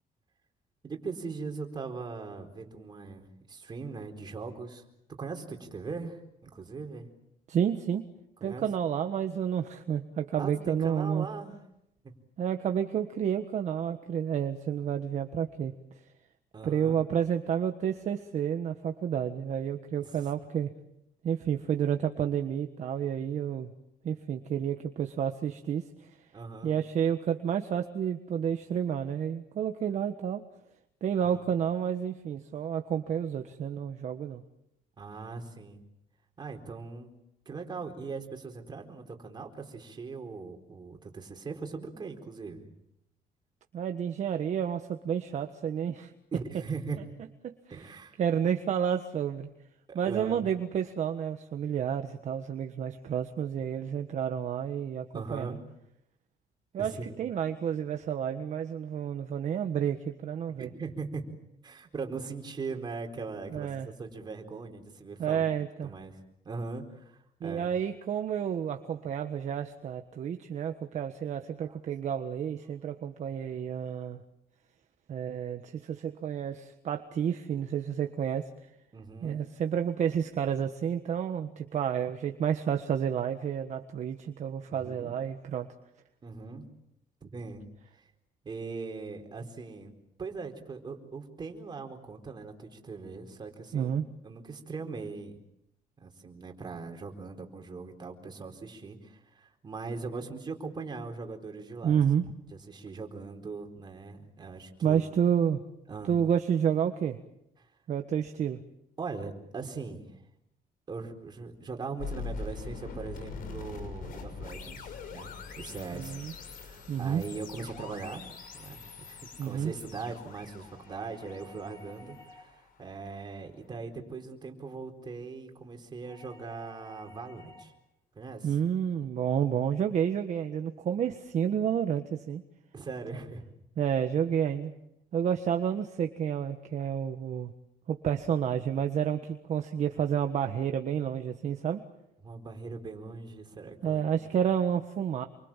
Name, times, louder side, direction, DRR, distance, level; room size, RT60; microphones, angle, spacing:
voice 1, 0.8-4.8 5.2-7.1 8.4-8.6 10.4-11.6 12.0-12.1 16.5-17.0 20.0-20.3 26.3-26.8 31.2-31.5 35.0-35.8 36.4-37.1 37.5-42.7 46.3-47.0 47.7-48.2 49.9-50.4 55.1-55.6 56.8-57.2 60.5-61.3 61.6-67.7 71.6-71.8 78.9-79.4 84.7-85.1 86.2-86.7 87.2-87.7 87.9-88.0 88.4-93.9 94.2-95.4 96.0-102.0 102.5-105.0 105.9-106.2 109.0-110.2 110.9-116.2 116.5-118.3 118.5-127.7 128.1-128.6 132.7-133.4 142.2-144.1, right 4 dB, 30° right, 3 dB, 4.4 m, -40 dB
voice 2, 7.5-8.1 8.4-11.3 12.4-15.7 16.6-20.7 21.2-23.7 24.0-26.1 26.6-30.4 31.0-34.4 43.7-46.1 47.4-47.5 48.2-49.5 49.9-55.5 56.7-56.9 57.2-60.7 63.5-63.9 65.2-65.9 67.4-74.2 75.1-78.5 79.2-85.7 93.7-94.1 101.8-102.3 104.8-105.6 106.1-107.2 107.9-108.6 115.9-116.3 116.9-117.2 119.4-119.7 128.4-132.4 133.8-134.7 135.1-137.5 137.9-141.8 143.8-145.3, right 8 dB, 50° right, 6 dB, 1.5 m, -30 dB
sound 1, 112.0-123.0, left 5 dB, 65° left, 6.4 m, -43 dB
sound 2, 120.8-122.7 126.0-127.8, left 2 dB, 20° left, 4.9 m, -53 dB
28.0 x 25.0 x 7.4 m, 0.81 s
cardioid pair, 145°, 16 cm